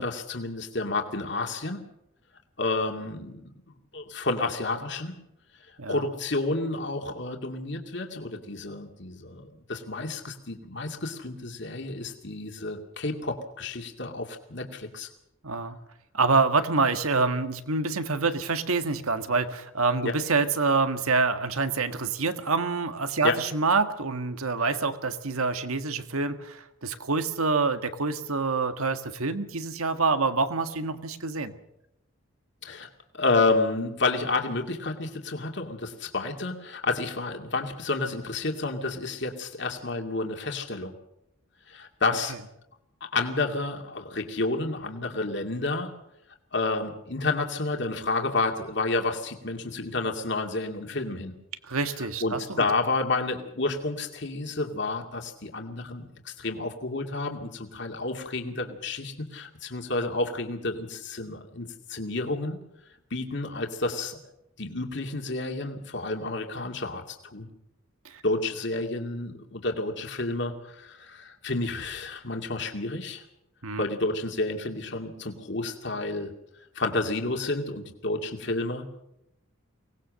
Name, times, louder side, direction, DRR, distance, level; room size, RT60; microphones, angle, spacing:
voice 1, 0.0-1.8 2.6-3.5 3.9-5.1 5.9-15.1 20.0-20.2 23.2-23.4 32.6-32.9 33.1-40.9 41.7-42.4 43.0-45.9 46.5-51.3 52.2-62.6 63.1-64.2 64.6-67.5 68.2-73.2 73.8-76.3 76.7-79.0, left 3 dB, 55° left, 4 dB, 2.4 m, -30 dB
voice 2, 15.4-15.8 16.1-31.5 51.7-52.7 68.0-68.2 73.6-73.9, right 4 dB, 90° right, 9 dB, 1.7 m, -26 dB
24.0 x 19.0 x 6.5 m, 0.81 s
head